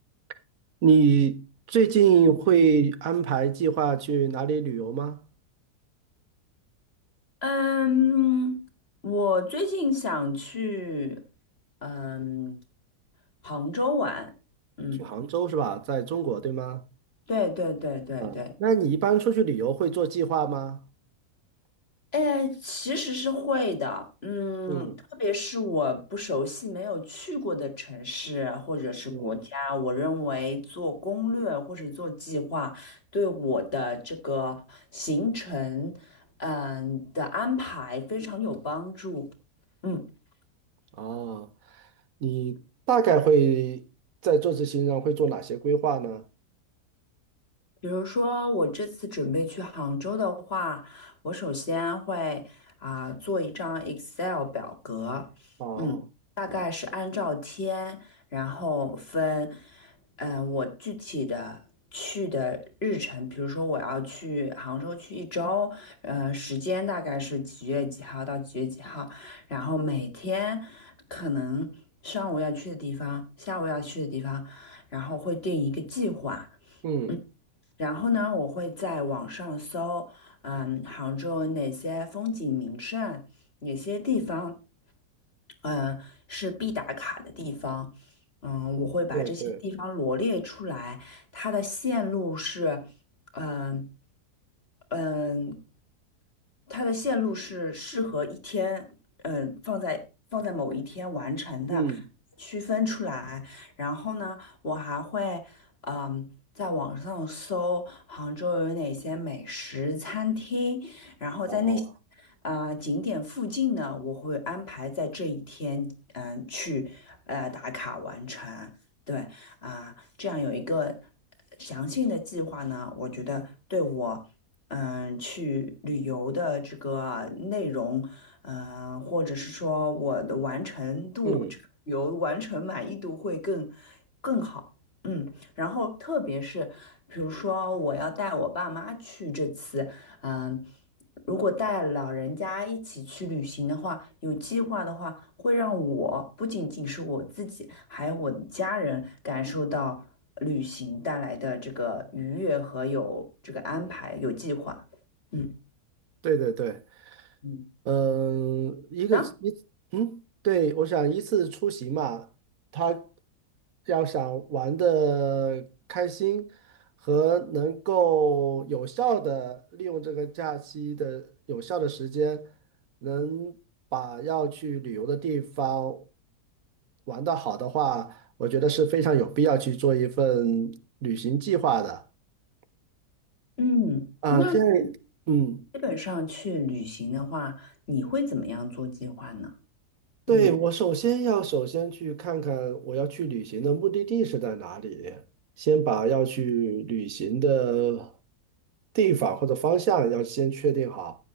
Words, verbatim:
你最近会安排计划去哪里旅游吗？嗯，我最近想去嗯杭州玩。嗯，去杭州是吧？在中国对吗？对对对对啊，对。那你一般出去旅游会做计划吗？哎，其实是会的。嗯，嗯特别是我不熟悉、没有去过的城市或者是国嗯家，我认为做攻略或者做计划，对我的这个行程，嗯的安排非常有帮助。嗯。哦，你大概会在这次行程会做哪些规划呢？比如说，我这次准备去杭州的话，我首先会啊、做一张 Excel 表格。嗯，哦，大概是按照天，然后分，嗯、我具体的去的日程，比如说我要去杭州去一周，呃，时间大概是几月几号到几月几号，然后每天可能上午要去的地方，下午要去的地方，然后会定一个计划。嗯然后呢，我会在网上搜，嗯，杭州有哪些风景名胜，哪些地方，嗯，是必打卡的地方。嗯，我会把这些对对，地方罗列出来，它的线路是，嗯嗯，它的线路是适合一天，嗯，放在放在某一天完成的，嗯区分出来。然后呢，我还会嗯在网上搜杭州有哪些美食餐厅，然后在那些哦呃景点附近呢，我会安排在这一天嗯去呃打卡完成。对啊，这样有一个详细的计划呢，我觉得对我嗯去旅游的这个内容，嗯、或者是说我的完成度，这嗯个旅游完成满意度会更更好。嗯，然后特别是比如说我要带我爸妈去这次，嗯。如果带老人家一起去旅行的话，有计划的话，会让我不仅仅是我自己，还有我的家人感受到旅行带来的这个愉悦和有这个安排、有计划。嗯对对对，嗯，嗯，一个那一嗯，对，我想一次出行嘛，他要想玩的开心和能够有效的利用这个假期的有效的时间，能把要去旅游的地方玩得好的话，我觉得是非常有必要去做一份旅行计划的。嗯，啊，那现在嗯。基本上去旅行的话，你会怎么样做计划呢？对，嗯我首先要首先去看看我要去旅行的目的地是在哪里，先把要去旅行的地方或者方向要先确定好。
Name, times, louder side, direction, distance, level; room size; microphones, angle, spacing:
voice 1, 0.8-5.2 15.0-16.8 18.2-20.8 24.7-25.0 29.1-29.4 41.0-41.5 42.2-42.6 42.9-43.8 44.2-46.2 55.6-56.0 76.8-77.2 89.1-89.6 101.7-102.0 111.5-111.8 131.2-131.5 156.2-156.8 157.9-159.5 159.9-162.3 162.7-163.1 163.9-166.5 167.1-172.5 173.0-173.5 173.9-176.0 177.1-182.0 184.2-184.8 185.3-185.6 190.3-195.2 195.6-198.1 198.9-201.2, right 7 dB, 60° right, 1.2 m, -25 dB
voice 2, 7.4-8.6 9.0-11.2 11.8-12.6 13.4-14.3 14.8-15.1 17.3-18.5 22.1-39.3 39.8-40.0 47.8-55.3 55.8-56.0 56.4-59.9 60.2-61.6 61.9-71.7 72.0-76.8 77.8-83.2 83.6-84.5 85.6-87.9 88.4-92.9 93.3-93.9 94.9-95.6 96.7-98.9 99.2-100.0 100.3-102.0 102.4-111.9 112.2-118.7 119.1-121.0 121.6-124.2 124.7-131.6 131.9-134.0 134.2-134.6 135.0-140.6 141.3-150.0 150.4-154.8 155.3-155.5 157.4-157.7 159.1-159.2 183.6-184.9 185.8-189.5 190.3-190.5, left 3 dB, 40° left, 1.8 m, -30 dB
15.0 x 9.7 x 3.1 m
omnidirectional pair, 1.7 m